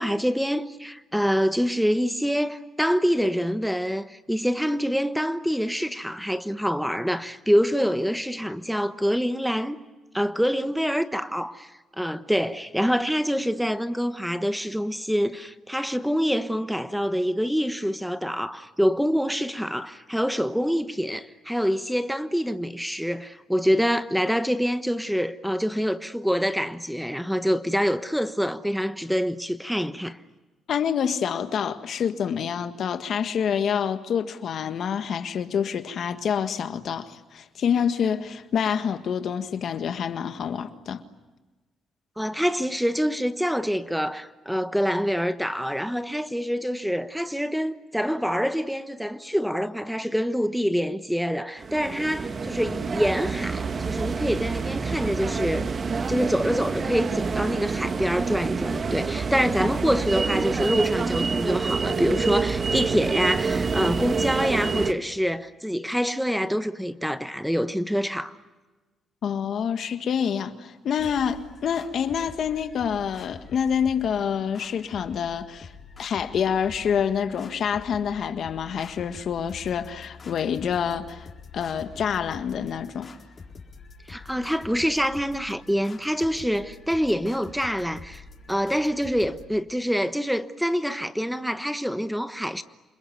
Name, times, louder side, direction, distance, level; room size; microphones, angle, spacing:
voice 1, 0.0-9.8 10.1-30.2 42.2-55.7 56.1-68.3 84.1-92.6, equal, ahead, 1.1 m, -26 dB
voice 2, 30.7-41.0 69.2-75.7 76.0-81.3 81.5-83.1, left 7 dB, 60° left, 1.7 m, -27 dB
sound 1, 51.6-64.9, right 5 dB, 40° right, 1.3 m, -27 dB
sound 2, 71.0-89.5, left 4 dB, 40° left, 4.1 m, -46 dB
28.5 x 21.0 x 9.3 m
cardioid pair, 90°, 0 cm